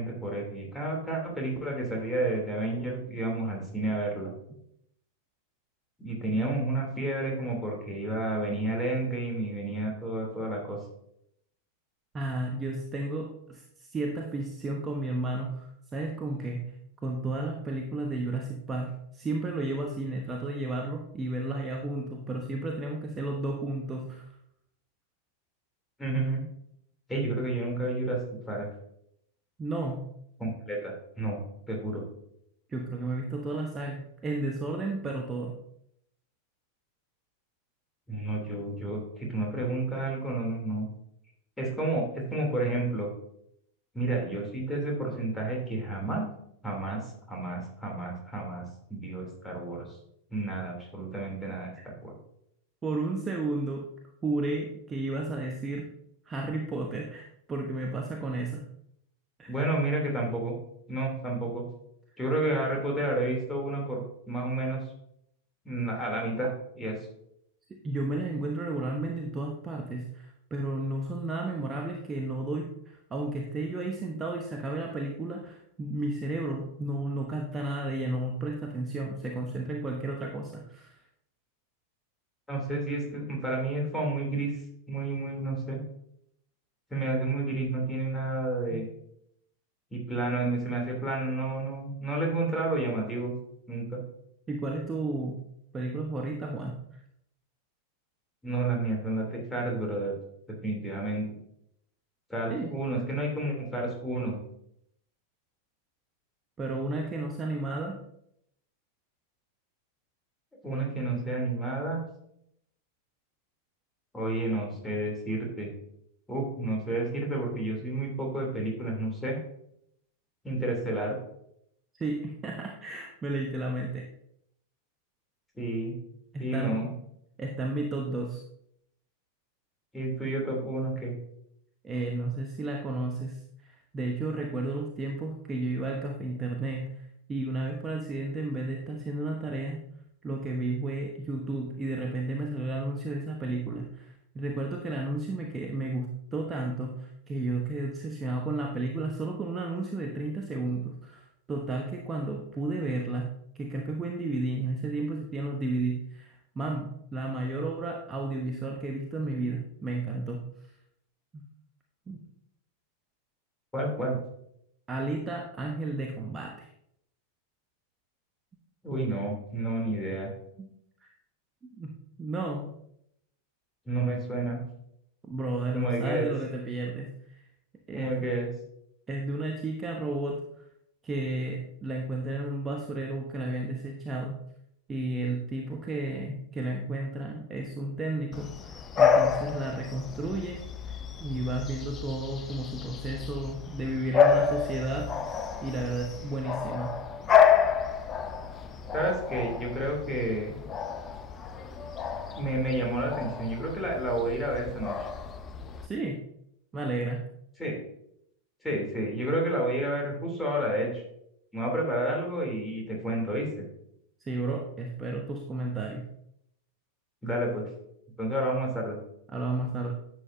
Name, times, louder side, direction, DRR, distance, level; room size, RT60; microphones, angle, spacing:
voice 1, 0.0-4.3 6.0-10.8 26.0-26.4 27.1-28.2 28.5-28.7 30.4-31.4 31.7-32.0 38.1-40.9 41.6-43.1 43.9-46.2 46.6-47.0 47.3-48.6 48.9-49.8 50.3-52.1 59.5-60.5 60.9-61.6 62.2-64.8 65.6-66.5 66.8-67.0 82.5-84.5 84.9-85.8 86.9-88.9 89.9-93.3 93.7-94.0 98.4-100.1 100.6-101.2 102.3-104.4 110.6-112.0 114.1-115.7 116.3-119.4 120.4-121.2 125.5-125.9 126.4-126.9 129.9-131.1 163.7-164.2 168.8-170.3 173.9-174.6 175.7-176.3 177.9-178.5 198.9-200.5 202.3-205.1 207.6-207.8 208.6-211.0 211.5-213.6 217.2-217.6 218.2-219.0, right 2 dB, 10° left, -1 dB, 3.1 m, -30 dB
voice 2, 12.1-16.7 17.0-24.3 29.6-30.0 32.7-35.6 51.7-51.8 52.8-53.9 54.2-55.9 56.3-58.7 59.4-59.5 67.7-81.0 88.7-88.8 94.5-95.4 95.7-97.0 102.5-102.8 106.6-108.0 121.9-124.0 126.3-126.9 127.4-128.4 131.8-139.9 140.2-160.4 161.3-161.4 162.1-162.2 164.9-166.7 170.6-170.7 171.0-171.1 171.7-172.7 175.2-177.4 177.9-178.1 179.1-180.7 181.0-184.4 184.9-197.0 205.8-206.2 206.7-207.2 214.2-216.1 219.3-219.9, right 2 dB, 20° right, 1 dB, 1.0 m, -33 dB
Bark / Bird vocalization bird call bird song, 188.3-205.9, left 7 dB, 25° left, 0.7 m, -29 dB
11.0 x 7.7 x 2.7 m, 0.73 s
figure-of-eight pair, 90°, 0 cm